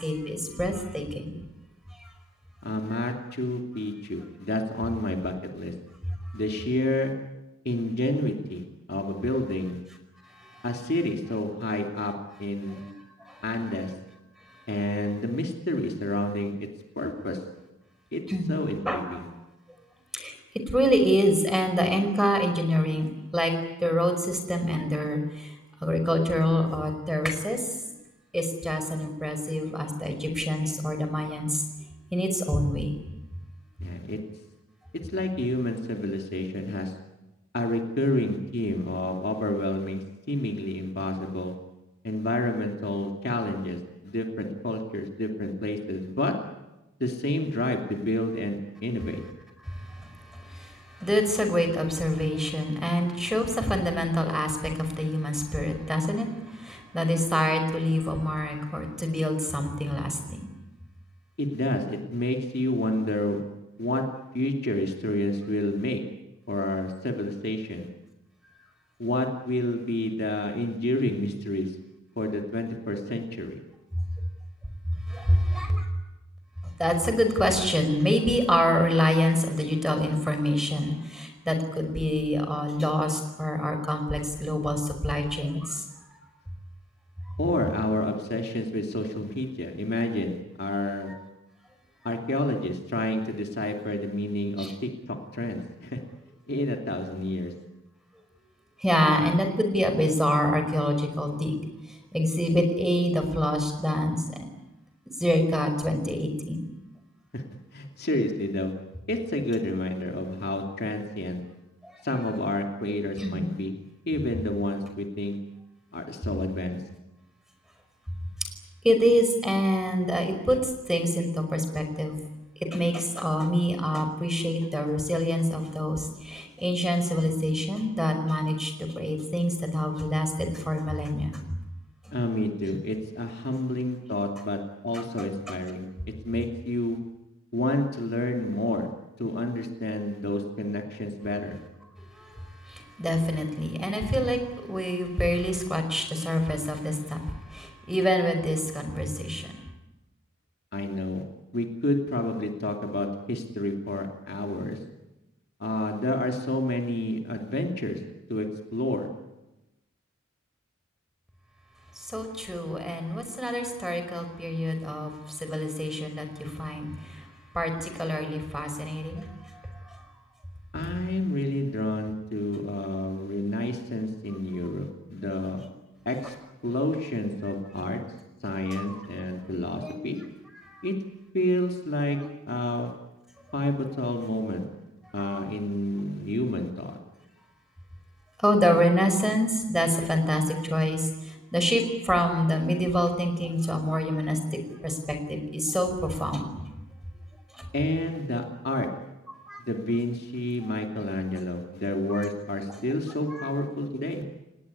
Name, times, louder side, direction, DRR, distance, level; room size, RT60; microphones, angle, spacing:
voice 1, 0.0-1.4 2.0-2.1 10.3-10.7 12.7-12.9 13.2-13.4 14.5-14.6 18.3-18.5 18.8-19.2 20.1-20.4 20.7-23.5 23.8-25.6 25.8-27.6 28.3-31.6 32.1-33.0 49.7-60.5 74.0-74.1 75.1-75.9 76.6-85.8 87.3-87.4 91.0-91.2 94.6-94.7 98.8-101.6 101.9-104.5 105.2-106.7 111.8-111.9 113.2-113.4 118.8-120.6 120.9-122.2 122.7-131.4 132.1-132.2 134.9-135.5 142.1-149.6 161.9-167.3 167.5-170.0 178.7-179.0 179.8-180.2 180.6-180.8 182.1-182.3 185.3-185.4 188.4-196.5 197.5-197.7 199.5-199.6 200.6-200.7 202.1-202.3 202.7-202.8 203.3-203.5, equal, ahead, 6 dB, 5.2 m, -27 dB
voice 2, 2.6-5.7 6.3-7.1 7.6-8.6 8.9-9.8 10.6-12.1 12.4-12.8 13.4-13.9 14.7-16.7 17.0-17.4 18.1-18.2 18.5-19.3 33.8-34.2 35.1-36.9 37.5-41.5 42.0-46.3 47.0-49.2 61.4-63.4 63.8-64.0 64.3-66.0 66.5-67.9 69.0-71.7 72.2-73.6 87.4-91.1 92.0-96.0 96.5-97.5 107.3-107.4 107.7-108.7 109.1-111.4 112.0-113.7 114.1-115.4 115.9-116.8 132.1-135.9 136.2-137.0 137.5-138.9 139.2-141.6 150.7-151.2 151.5-154.8 155.6-158.0 158.3-159.1 170.7-175.6 176.1-176.4 176.6-178.0 178.4-180.2 180.8-180.9 181.3-182.2 182.5-182.9 183.5-184.7 185.1-187.0 197.7-198.9 199.6-204.2, left 1 dB, 50° left, 3 dB, 2.7 m, -29 dB
30.0 x 18.0 x 9.8 m, 0.96 s
head